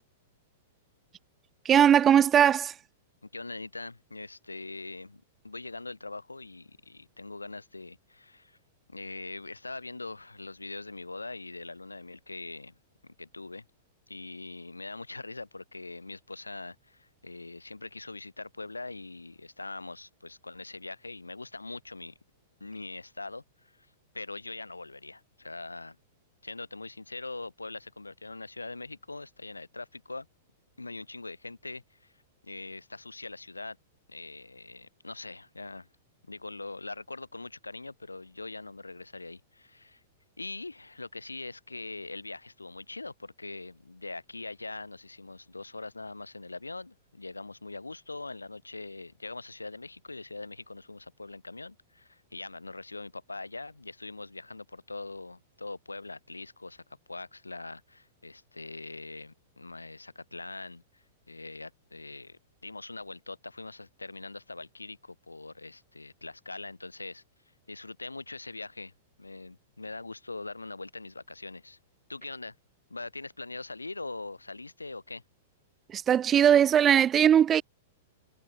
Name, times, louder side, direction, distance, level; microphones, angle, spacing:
voice 1, 1.6-2.7 75.9-77.6, right 9 dB, 25° right, 0.4 m, -20 dB
voice 2, 3.2-8.6 8.9-12.8 13.0-13.6 14.1-22.1 22.6-23.7 24.1-26.0 26.4-30.3 30.8-32.1 32.4-33.8 34.1-35.9 36.3-40.0 40.4-67.2 67.7-68.9 69.2-71.8 72.1-72.5 72.9-75.2, left 3 dB, 90° left, 1.3 m, -42 dB
figure-of-eight pair, 105°, 0 cm